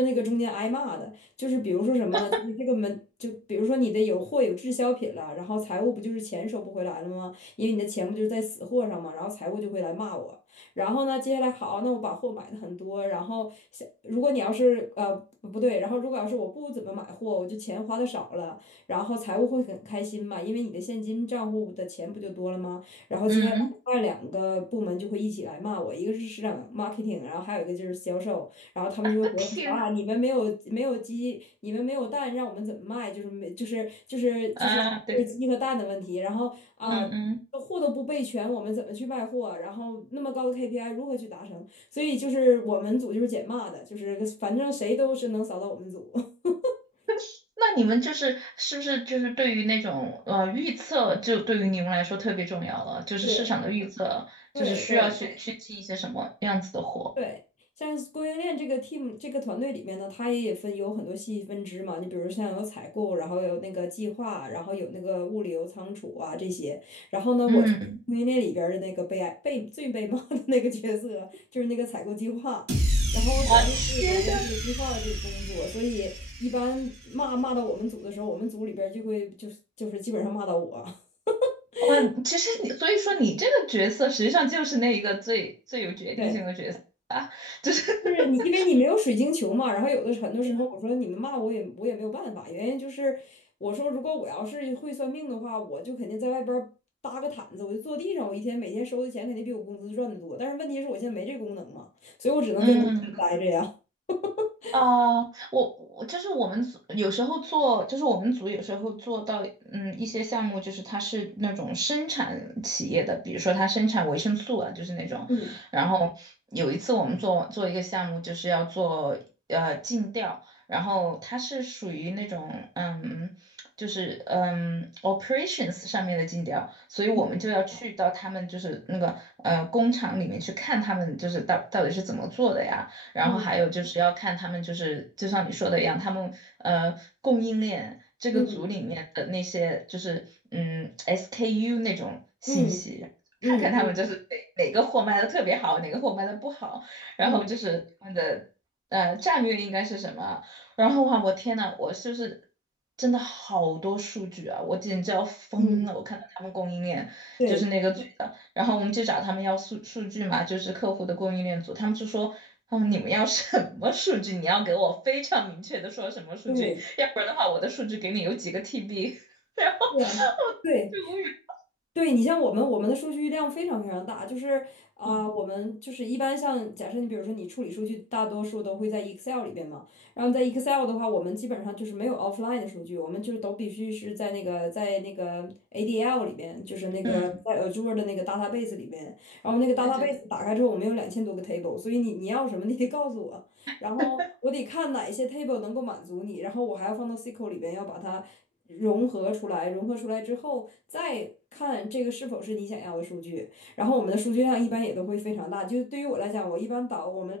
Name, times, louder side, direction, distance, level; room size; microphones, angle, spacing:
voice 1, 0.0-13.6 14.0-23.5 23.9-34.8 35.1-37.1 37.5-46.7 53.2-53.5 54.5-55.1 57.2-57.4 57.8-67.7 68.1-71.3 71.5-72.7 73.1-80.9 81.3-82.1 86.2-86.4 88.0-93.2 93.6-96.7 97.0-102.8 103.2-103.7 104.1-104.8 115.3-115.6 127.1-127.3 133.2-133.4 138.3-138.6 142.5-142.8 143.4-143.9 147.2-147.5 155.6-155.9 157.4-157.6 166.5-166.8 169.9-170.2 170.6-170.9 172.0-193.4 193.8-198.3 198.7-200.6 200.9-207.4, left 2 dB, 35° left, 0.6 m, -29 dB
voice 2, 23.3-23.7 29.0-29.1 29.4-29.8 34.6-35.2 36.8-37.4 47.1-57.0 67.5-67.9 73.5-74.4 81.8-86.7 87.1-88.3 102.6-103.1 104.7-119.2 119.5-120.4 120.7-123.3 123.8-137.9 138.2-140.2 140.5-142.2 142.4-142.9 143.4-148.4 148.9-152.3 153.0-169.2 169.6-170.5 170.9-171.3 175.1-175.2 187.0-187.3 189.8-189.9 194.0-194.3, right 2 dB, 20° right, 0.6 m, -27 dB
sound 1, 72.7-77.0, equal, 50° right, 1.0 m, -28 dB
3.2 x 2.0 x 3.7 m
head